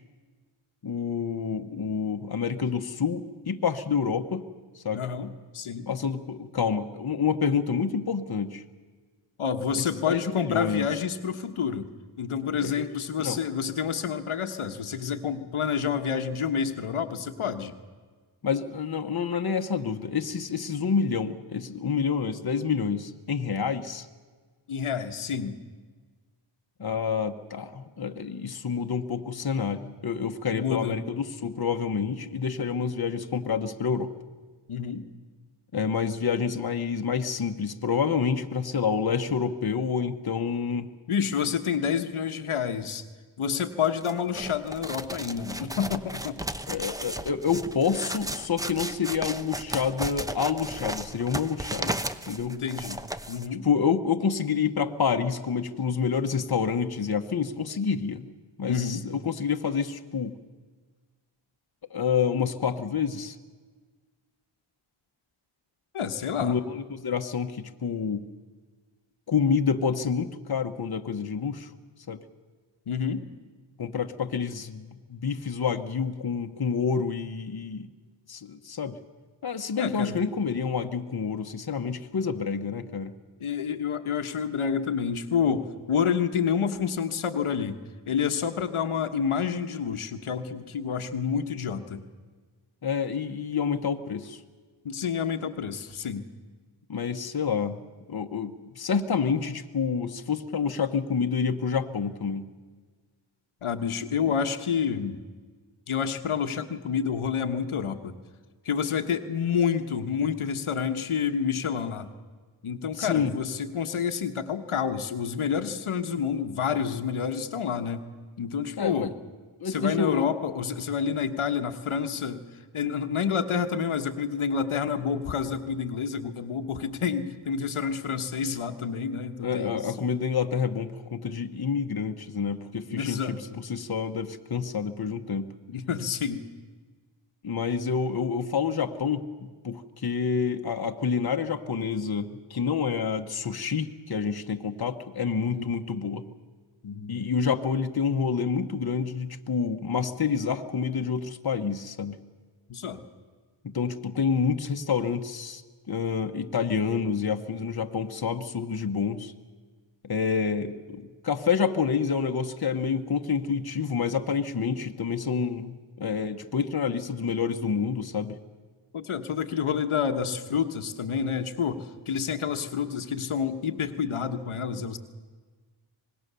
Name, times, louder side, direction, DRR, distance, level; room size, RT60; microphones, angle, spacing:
voice 1, 0.8-4.5 4.7-5.0 5.9-8.6 10.1-10.9 12.6-12.8 13.2-13.4 18.4-24.1 26.8-34.1 35.7-40.9 46.7-52.6 53.6-58.3 58.6-60.4 61.9-63.4 66.4-68.3 69.3-71.7 72.1-72.2 73.8-77.9 78.3-79.0 79.4-83.1 92.8-94.4 96.9-97.8 98.1-102.5 104.2-104.3 112.9-113.3 118.8-119.1 119.6-120.3 129.4-135.5 137.4-146.2 147.1-152.2 153.6-155.6 155.9-159.3 160.0-168.4, left 6 dB, 50° left, 6 dB, 1.2 m, -28 dB
voice 2, 4.9-5.9 9.4-11.9 12.2-17.8 24.7-25.6 30.5-31.0 34.7-35.1 41.1-43.0 43.4-46.4 52.5-53.0 53.3-53.7 58.7-59.0 65.9-66.6 72.9-73.2 79.8-80.2 83.4-92.0 94.8-96.3 103.6-105.2 105.9-108.1 108.6-112.1 112.6-118.0 118.4-119.1 119.6-122.4 122.7-130.0 132.9-133.4 135.7-136.5 145.6-145.8 146.8-147.2 152.7-153.0 168.9-175.0, left 7 dB, 85° left, 6 dB, 1.3 m, -29 dB
sound 1, 44.0-53.5, right 1 dB, 5° right, 0.9 m, -35 dB
25.0 x 20.5 x 6.9 m, 1.4 s
wide cardioid pair, 75°, 49 cm